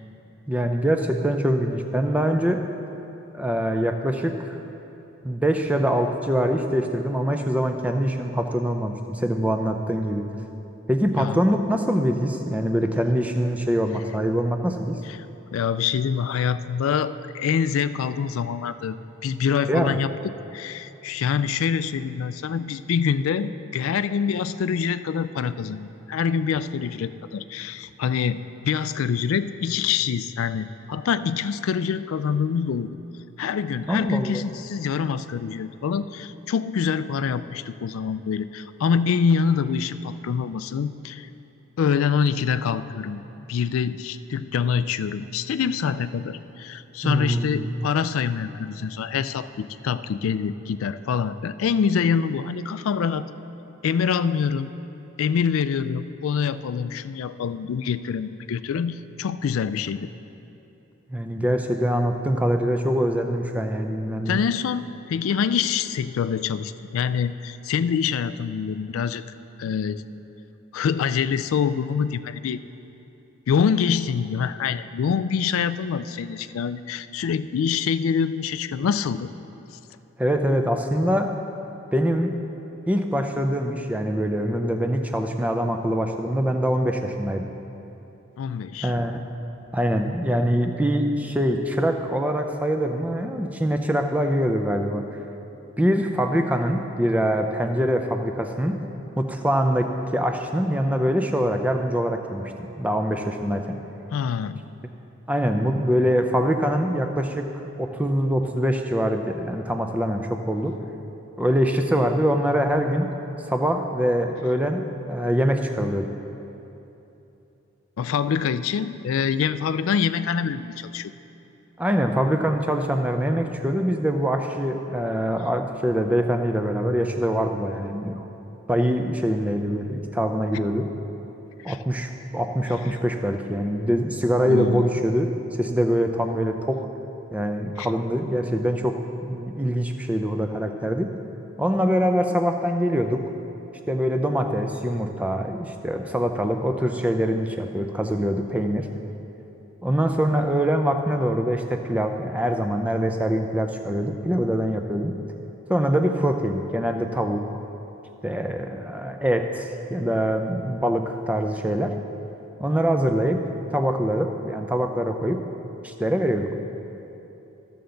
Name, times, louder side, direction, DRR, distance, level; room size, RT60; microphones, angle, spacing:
voice 1, 0.5-2.6 3.3-4.5 5.2-10.2 10.9-15.0 19.7-20.0 33.8-34.4 47.0-47.7 61.1-64.4 80.2-81.3 81.9-82.3 82.9-87.5 88.8-89.2 89.7-95.0 95.8-98.8 99.2-102.4 102.8-103.8 105.3-107.5 107.8-110.7 111.4-113.1 113.4-114.8 115.1-116.1 121.8-128.2 128.7-130.9 131.6-135.3 135.6-136.8 137.3-139.0 139.2-141.1 141.6-143.2 143.9-148.9 149.8-155.1 155.7-157.6 158.2-161.9 162.6-163.4 163.7-165.4 165.8-166.5, equal, 5° right, 5 dB, 0.5 m, -24 dB
voice 2, 15.5-19.0 19.2-20.1 20.5-33.0 33.4-41.3 41.8-43.2 43.5-53.2 53.8-54.7 55.2-60.1 64.3-69.2 69.6-70.0 70.7-72.6 73.5-79.3 88.4-88.9 104.1-104.6 118.0-121.1 131.7-131.8 134.4-135.0 137.8-137.9, left 7 dB, 80° left, 13 dB, 0.3 m, -25 dB
14.0 x 6.9 x 3.9 m, 3.0 s
head